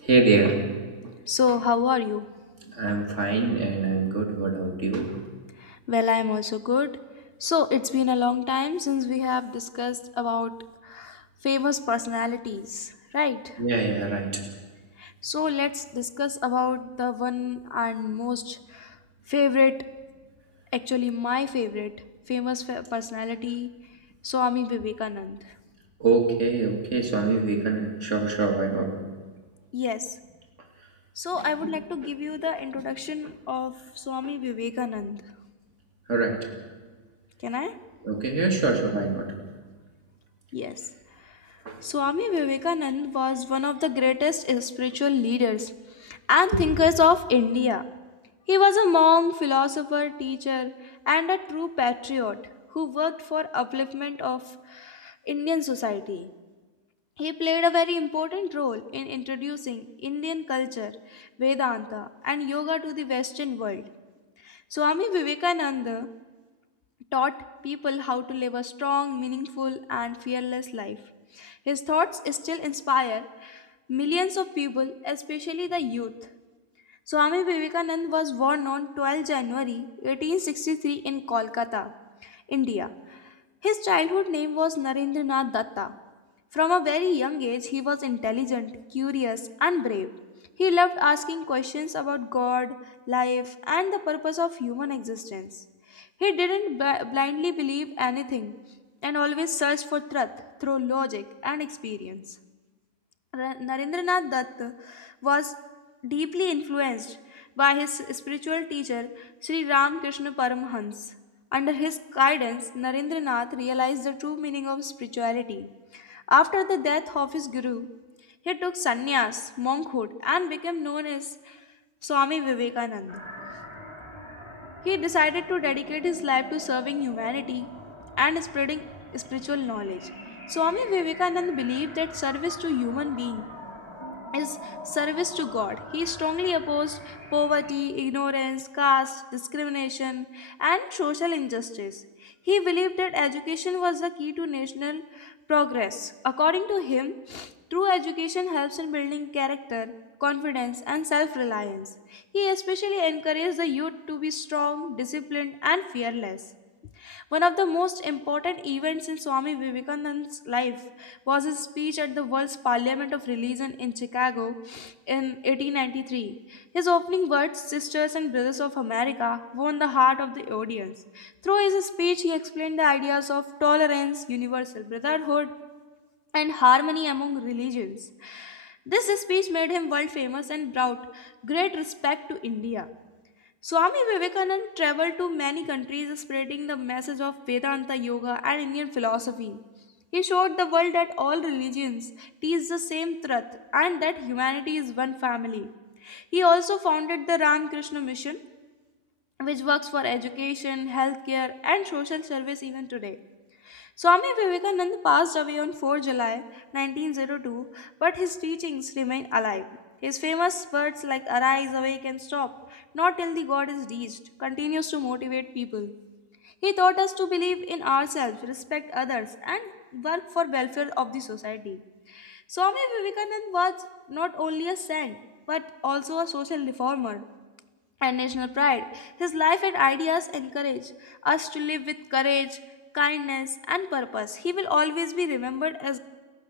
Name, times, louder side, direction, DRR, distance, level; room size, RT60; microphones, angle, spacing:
voice 1, 0.0-0.8 2.7-5.1 13.6-14.4 26.0-28.9 31.4-31.7 34.2-34.3 36.1-36.4 38.0-39.2 41.6-41.8 46.5-46.6, right 3 dB, 50° right, 3 dB, 3.3 m, -24 dB
voice 2, 1.3-2.3 5.6-6.9 7.4-10.5 10.8-13.6 15.0-19.0 19.3-19.8 20.7-21.9 22.3-23.7 24.2-25.5 29.7-30.0 31.2-35.2 37.4-37.7 40.5-40.8 41.3-41.4 41.8-45.7 46.0-47.8 48.5-52.4 52.7-54.4 54.7-56.3 57.2-63.8 64.4-66.1 67.1-67.3 67.6-71.0 71.3-73.6 73.9-76.1 77.1-81.9 82.2-83.2 83.6-85.9 86.5-90.1 90.6-92.7 93.1-95.6 95.9-98.5 99.0-100.3 100.6-102.2 103.3-105.5 106.0-110.9 111.5-117.9 118.5-121.6 122.0-123.2 124.8-127.7 128.2-128.8 129.1-130.1 130.5-133.5 134.3-149.9 150.2-156.4 157.0-175.5 176.3-182.9 183.6-189.6 190.1-193.4 193.7-195.7 196.0-198.4 199.4-203.2 203.7-209.7 210.0-215.9 216.6-221.8 222.1-223.8 224.1-225.2 225.5-227.2 228.0-232.6 232.9-236.0, left 6 dB, 50° left, 15 dB, 0.8 m, -26 dB
sound 1, 123.1-137.7, equal, 20° left, 3.0 m, -42 dB
29.0 x 15.5 x 6.7 m, 1.4 s
omnidirectional pair, 1.6 m